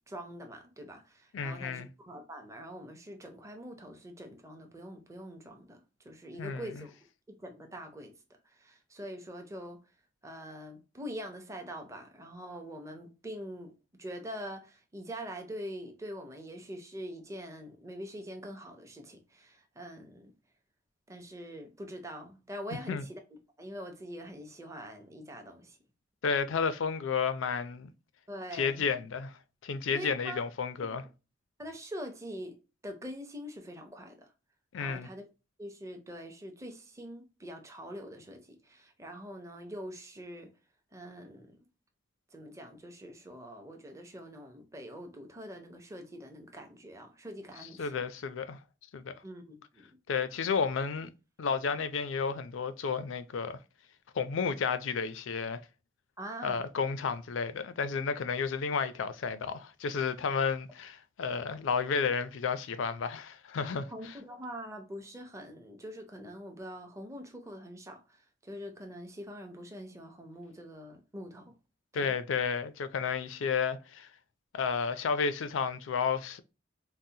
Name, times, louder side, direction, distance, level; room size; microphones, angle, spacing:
voice 1, 0.1-6.9 7.3-8.1 8.4-9.8 10.2-13.7 14.0-20.3 21.1-23.2 23.6-25.8 28.3-28.9 29.9-30.5 30.8-30.9 31.6-32.6 32.8-34.3 34.8-35.2 35.6-40.5 40.9-41.7 42.3-48.0 49.2-49.9 56.2-56.7 63.9-71.5 71.9-72.2, equal, 15° right, 0.6 m, -44 dB
voice 2, 1.3-1.9 6.4-6.8 22.9-23.0 26.2-27.9 28.5-31.0 34.7-35.1 47.6-48.6 48.9-49.1 50.1-51.1 51.4-53.6 54.1-55.6 56.4-64.1 71.9-74.1 74.5-76.4, left 5 dB, 85° left, 0.4 m, -32 dB
4.0 x 2.1 x 2.7 m
head